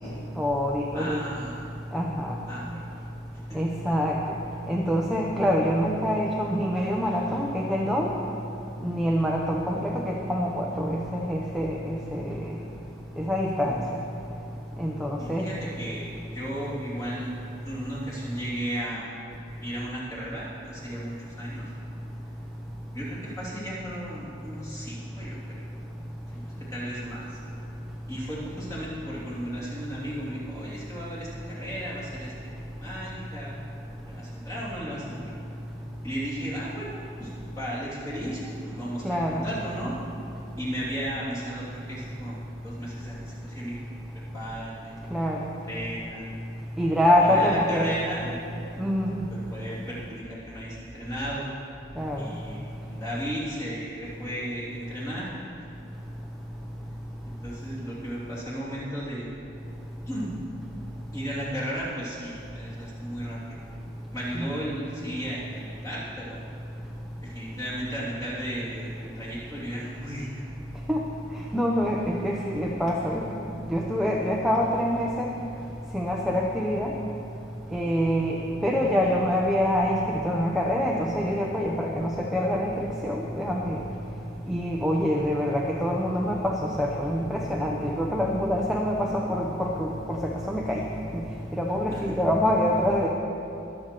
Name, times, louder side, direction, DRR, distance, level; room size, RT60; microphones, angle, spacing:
voice 1, 0.4-1.2 1.9-2.4 3.5-4.2 4.7-8.1 8.8-12.4 13.2-13.8 14.8-15.4 39.0-39.5 45.1-45.5 46.8-48.0 48.8-49.3 52.0-52.3 64.4-64.5 70.9-71.0 71.5-73.2 73.7-75.3 75.9-76.9 77.7-78.3 78.6-83.8 84.5-90.2 90.5-90.8 91.1-91.2 91.6-93.1, equal, ahead, -2 dB, 0.7 m, -25 dB
voice 2, 0.9-1.6 2.5-3.0 3.5-3.6 15.2-17.3 17.6-19.1 19.6-21.7 22.9-25.7 26.3-27.4 28.1-32.5 32.8-33.5 34.1-35.3 36.0-40.0 40.6-43.8 44.3-44.9 45.4-46.3 47.2-48.4 49.3-51.5 52.2-55.3 55.6-55.7 57.2-59.3 60.1-60.4 61.1-63.6 64.1-66.4 67.2-70.4 77.8-78.1 91.9-92.0, equal, 15° left, -7 dB, 2.8 m, -35 dB
22.5 x 7.7 x 4.5 m, 2.7 s
head